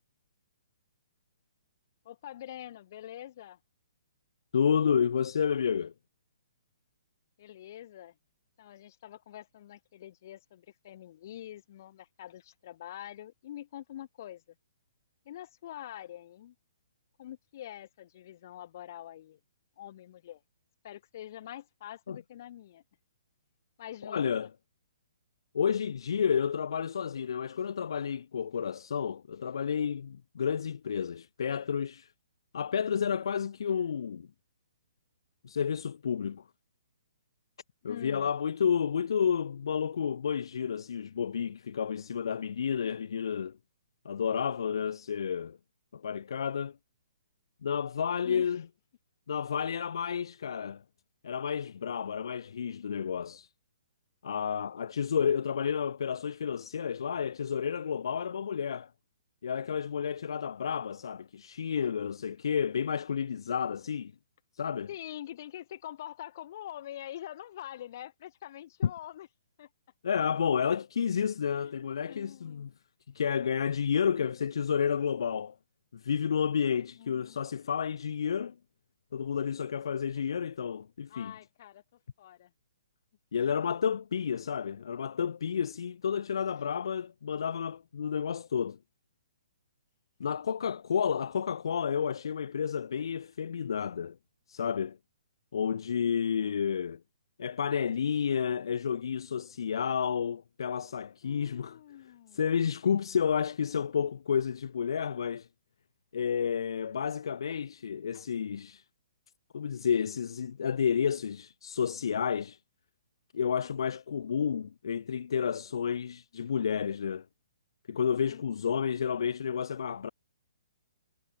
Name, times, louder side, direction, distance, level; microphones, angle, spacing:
voice 1, 2.0-3.6 7.4-8.1 8.6-14.4 15.2-16.5 17.2-19.4 19.8-20.4 20.8-22.8 23.8-24.5 33.6-33.9 37.8-38.3 48.2-48.6 64.9-69.3 69.6-69.7 71.5-71.7 72.0-72.7 77.0-77.4 81.1-81.8 82.2-82.5 96.4-96.7 101.2-102.5 108.1-108.2 118.2-118.6, left 12 dB, 35° left, 4.4 m, -45 dB
voice 2, 4.5-5.9 22.1-22.2 24.0-24.5 25.5-32.1 32.5-34.3 35.4-36.4 37.8-43.6 44.0-45.6 45.9-46.7 47.6-48.6 49.3-50.8 51.2-53.5 54.2-58.9 59.4-64.1 64.6-64.9 68.8-68.9 70.0-72.7 73.1-75.5 75.9-78.5 79.1-81.3 83.3-88.8 90.2-94.1 94.5-95.0 95.5-97.0 97.4-101.8 102.3-105.5 106.1-108.8 109.5-112.6 113.3-117.2 117.9-120.1, left 7 dB, 60° left, 1.1 m, -31 dB
hypercardioid pair, 175°, 3 cm